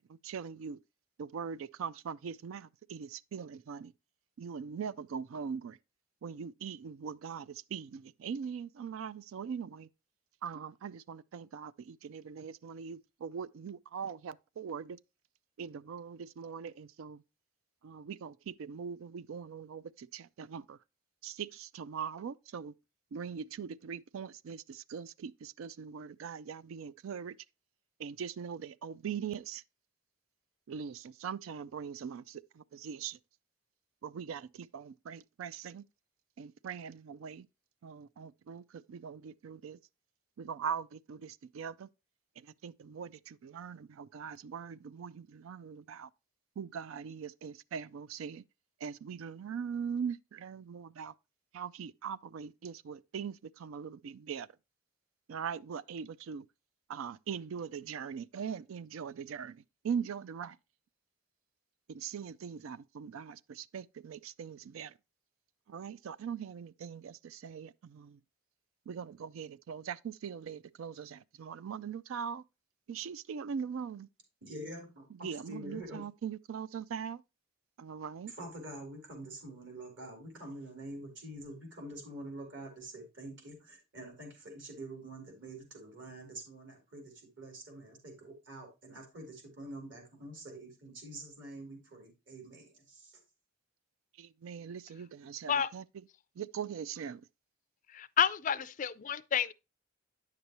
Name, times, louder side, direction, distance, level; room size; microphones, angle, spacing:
voice 1, 0.2-0.8 1.2-3.9 4.4-5.8 6.2-9.9 10.4-15.0 15.6-17.2 17.8-20.8 21.2-22.7 23.1-27.3 28.0-29.6 30.7-33.2 34.0-35.8 36.4-37.5 37.8-39.8 40.4-41.9 42.4-46.1 46.6-48.4 48.8-51.1 51.5-54.5 55.3-56.5 56.9-60.6 61.9-64.9 65.7-68.2 68.9-72.4 72.9-74.1 75.1-77.2 77.8-78.3 94.2-95.8 96.4-97.2, right 7 dB, 80° right, 0.4 m, -41 dB
voice 2, 74.4-76.0 78.2-93.1, right 1 dB, 60° right, 3.3 m, -46 dB
voice 3, 97.9-99.5, left 8 dB, 40° left, 0.3 m, -30 dB
9.5 x 6.7 x 2.9 m
head